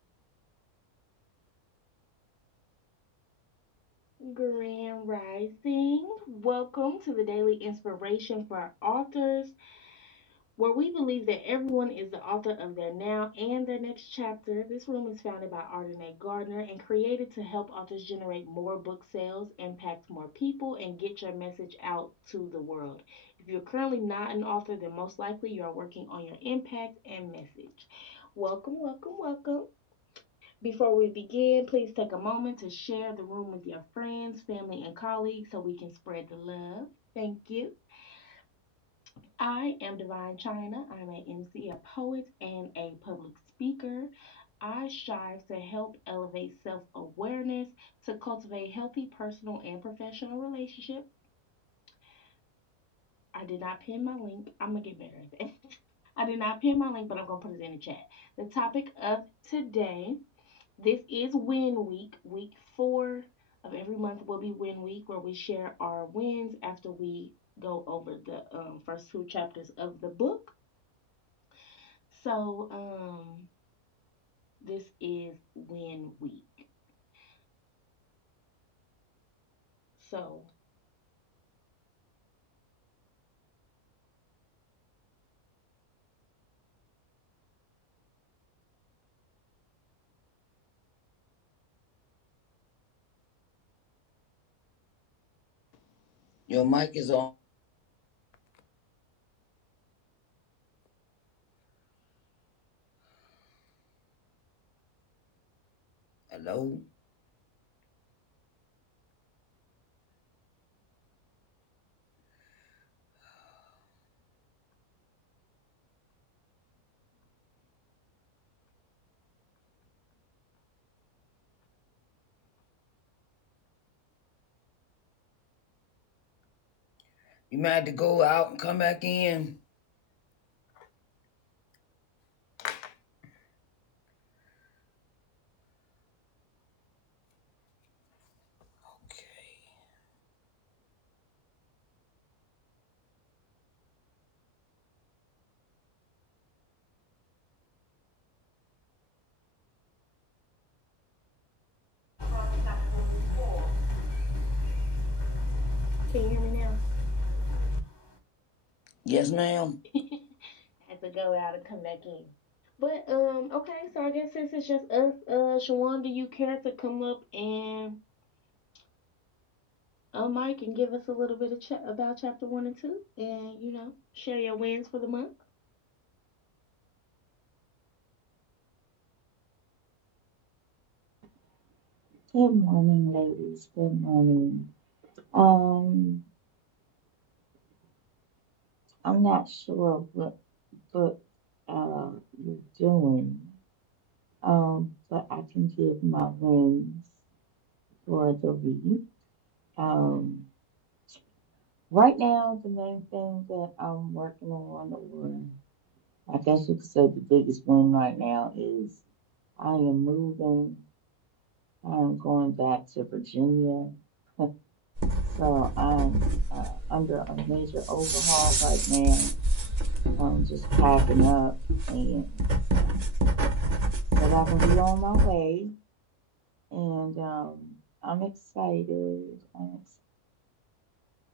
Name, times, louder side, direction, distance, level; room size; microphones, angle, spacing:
voice 1, 4.2-10.2 10.6-29.7 30.4-36.9 37.2-38.4 39.4-43.3 43.6-51.0 52.0-52.3 53.3-55.5 56.2-60.2 60.5-62.5 62.8-63.2 63.6-67.3 67.6-70.4 71.5-71.9 72.2-73.5 74.6-76.4 77.2-77.3 80.0-80.5 156.1-156.8 159.9-160.0 160.4-162.3 162.8-168.0 170.1-175.3, left 6 dB, 60° left, 1.0 m, -33 dB
voice 2, 96.5-97.3 106.3-106.9 113.3-113.5 127.5-129.6 130.8-130.9 132.6-132.9 138.8-139.6 159.0-159.8, left 10 dB, 85° left, 1.1 m, -28 dB
sound 1, 152.2-157.8 158.1-158.2, left 1 dB, 25° left, 0.5 m, -29 dB
voice 3, 182.3-184.7 185.3-186.2 189.0-190.3 190.9-191.1 191.7-193.6 194.4-197.0 198.1-199.0 199.8-200.4 201.1-201.2 201.9-205.6 206.3-208.9 209.6-210.8 211.8-213.9 214.4-214.5 215.4-219.3 220.1-221.5 221.9-222.4 222.7-222.9 224.2-225.7 226.7-227.7 228.0-228.3 228.6-230.0, right 7 dB, 70° right, 0.9 m, -26 dB
sound 2, 215.0-225.3, right 1 dB, 40° right, 0.6 m, -25 dB
4.0 x 3.3 x 3.0 m
omnidirectional pair, 1.6 m